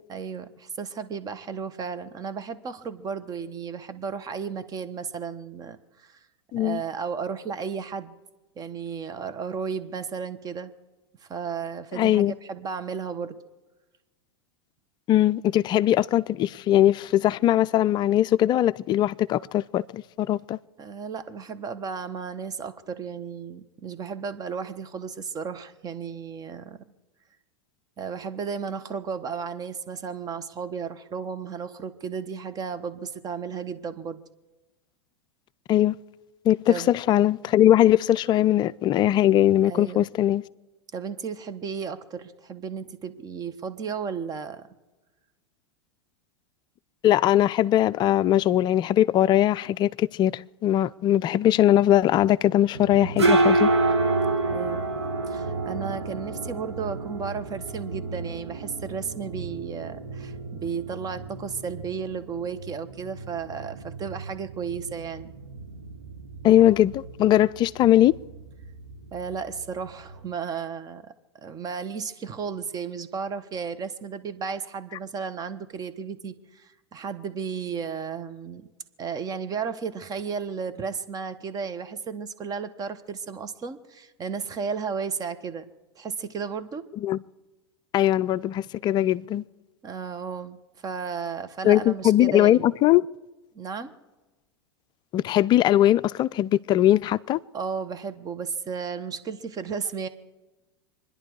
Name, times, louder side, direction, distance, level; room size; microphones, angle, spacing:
voice 1, 0.1-6.2 6.6-8.1 8.6-10.7 11.2-13.4 20.8-26.8 28.0-34.2 36.7-36.9 39.6-40.0 40.9-44.7 54.5-54.9 55.3-65.3 69.1-71.1 71.4-78.7 79.0-85.7 85.9-86.9 89.8-92.7 93.5-93.9 97.5-100.1, right 6 dB, 25° right, 1.3 m, -34 dB
voice 2, 12.0-12.4 15.1-20.6 35.7-36.0 36.4-40.4 47.0-53.7 66.4-68.1 87.0-87.2 87.9-89.4 91.6-93.1 95.1-97.4, left 12 dB, 30° left, 0.4 m, -20 dB
sound 1, 52.8-70.2, right 2 dB, 80° right, 1.5 m, -29 dB
27.0 x 11.0 x 4.8 m
hypercardioid pair, 95°, 14 cm